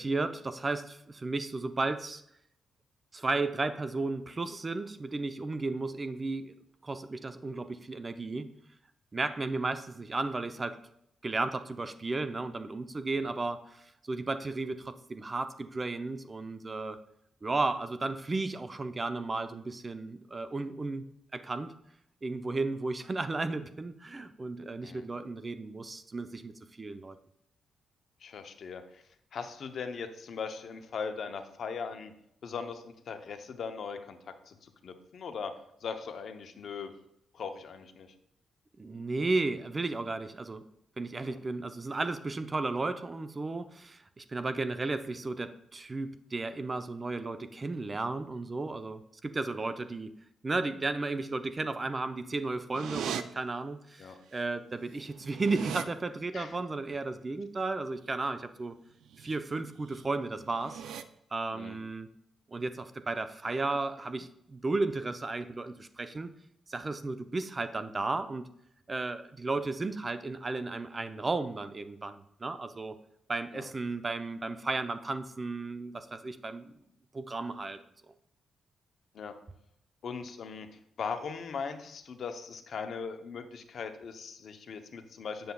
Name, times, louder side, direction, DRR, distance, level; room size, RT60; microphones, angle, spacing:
voice 1, 0.0-2.2 3.1-6.5 6.8-8.5 9.1-10.8 11.2-17.0 17.4-21.0 21.3-21.7 22.2-27.2 38.8-40.6 41.0-50.2 50.4-58.7 59.2-60.8 61.3-62.1 62.5-66.3 66.7-68.5 68.9-73.0 73.3-76.8 77.1-77.8, right 3 dB, 35° right, 10 dB, 0.5 m, -34 dB
voice 2, 28.2-29.0 29.3-32.1 32.4-35.5 35.8-36.9 37.3-38.1 41.2-41.4 54.0-54.2 56.3-56.6 61.5-61.8 73.5-73.7 79.1-79.3 80.0-80.7 81.0-85.5, left 5 dB, 65° left, 7 dB, 0.7 m, -39 dB
sound 1, 52.7-53.2 54.4-54.5 54.8-55.8 59.0-59.4 59.7-60.0 60.5-61.0, right 8 dB, 80° right, 0.3 m, -38 dB
7.8 x 6.8 x 2.3 m, 0.76 s
supercardioid pair, 60°, 0 cm